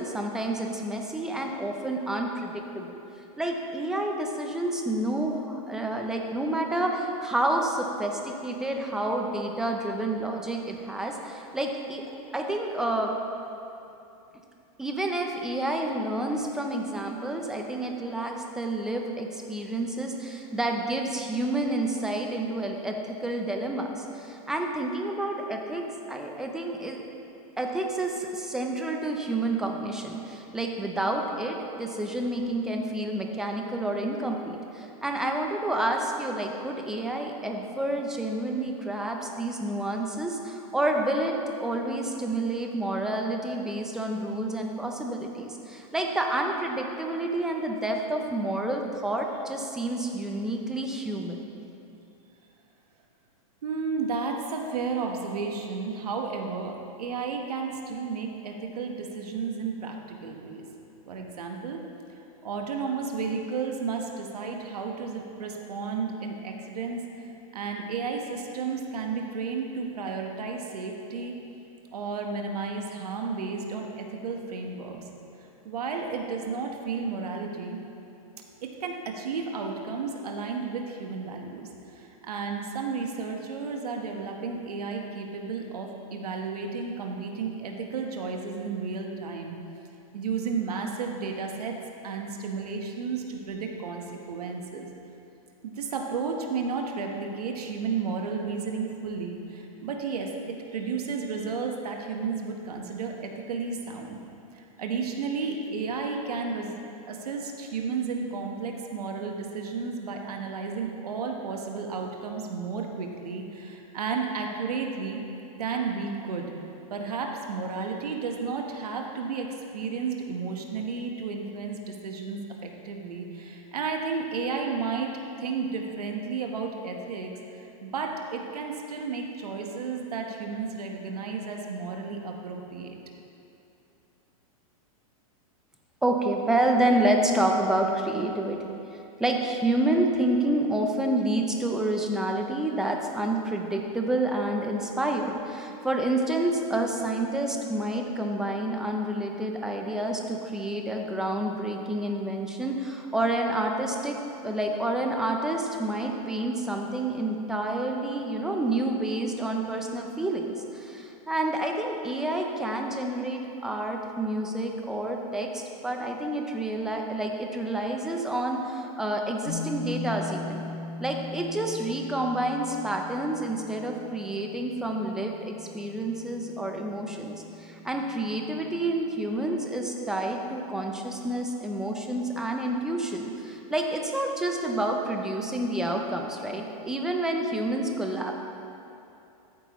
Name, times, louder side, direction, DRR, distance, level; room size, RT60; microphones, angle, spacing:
voice 1, 0.0-3.0 3.4-12.0 12.3-13.1 14.8-27.0 27.6-51.5 136.0-154.2 154.4-170.6 171.0-188.3, right 1 dB, 5° right, 1 dB, 0.5 m, -29 dB
voice 2, 53.6-60.6 61.1-61.8 62.4-71.4 71.9-75.0 75.6-77.8 78.6-89.6 90.1-91.8 92.0-94.9 95.6-104.2 104.5-106.7 107.1-115.2 115.5-116.5 116.9-133.0, right 5 dB, 90° right, 2 dB, 1.3 m, -33 dB
sound 1, 169.4-178.9, left 4 dB, 55° left, 1.4 m, -41 dB
13.5 x 8.9 x 3.1 m, 2.8 s
supercardioid pair, 160°, 19 cm